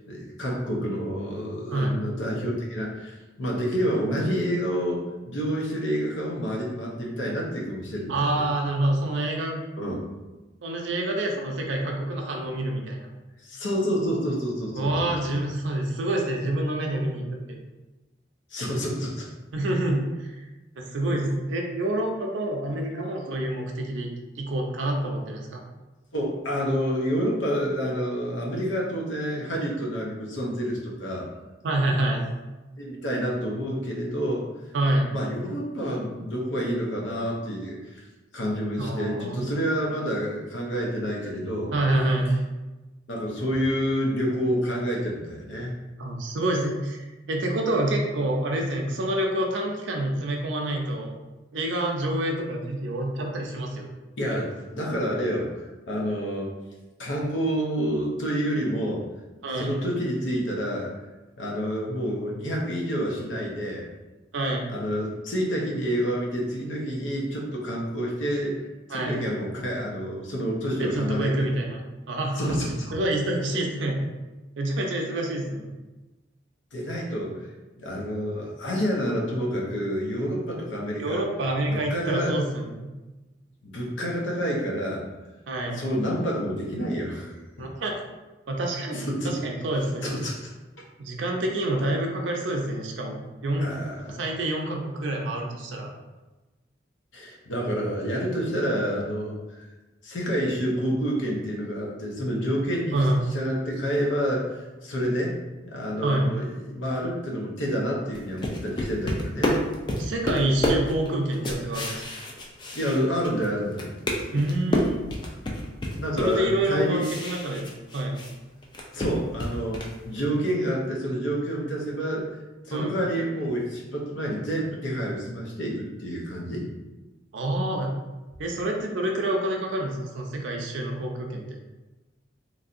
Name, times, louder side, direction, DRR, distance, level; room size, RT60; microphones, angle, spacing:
voice 1, 0.1-8.4 9.8-10.0 13.4-15.1 18.5-19.3 26.1-31.3 32.8-34.5 35.1-38.0 38.3-41.7 43.1-45.9 54.2-56.5 57.0-59.0 59.6-60.9 61.4-63.8 64.7-71.5 72.4-72.9 76.7-77.5 77.8-81.2 81.9-82.4 83.6-85.0 85.7-87.3 87.6-87.7 88.9-89.3 89.7-90.5 93.6-94.2 97.1-99.7 100.0-103.0 103.3-109.6 112.7-113.9 115.6-117.0 118.9-122.2 122.6-126.7, equal, 90° left, -2 dB, 0.8 m, -28 dB
voice 2, 8.1-9.6 10.6-13.1 14.7-17.6 19.5-20.5 20.8-25.6 31.6-32.2 34.7-35.1 38.8-39.5 41.7-42.3 46.0-47.0 47.3-51.2 51.5-53.9 59.4-59.7 64.3-64.6 68.9-69.2 70.8-71.8 72.1-72.4 72.9-74.0 74.6-75.7 81.0-82.9 85.5-85.8 87.6-87.9 88.5-90.1 91.0-93.7 94.0-95.9 102.9-103.2 106.0-106.3 109.9-112.0 114.3-115.0 116.1-117.7 117.9-118.2 122.7-122.9 127.3-127.9 128.4-131.5, right 1 dB, 80° right, 1 dB, 0.5 m, -27 dB
sound 1, 108.1-113.4 113.7-118.3 118.6-120.0, left 1 dB, 25° left, 0.3 m, -29 dB
3.1 x 2.7 x 2.5 m, 1.1 s
head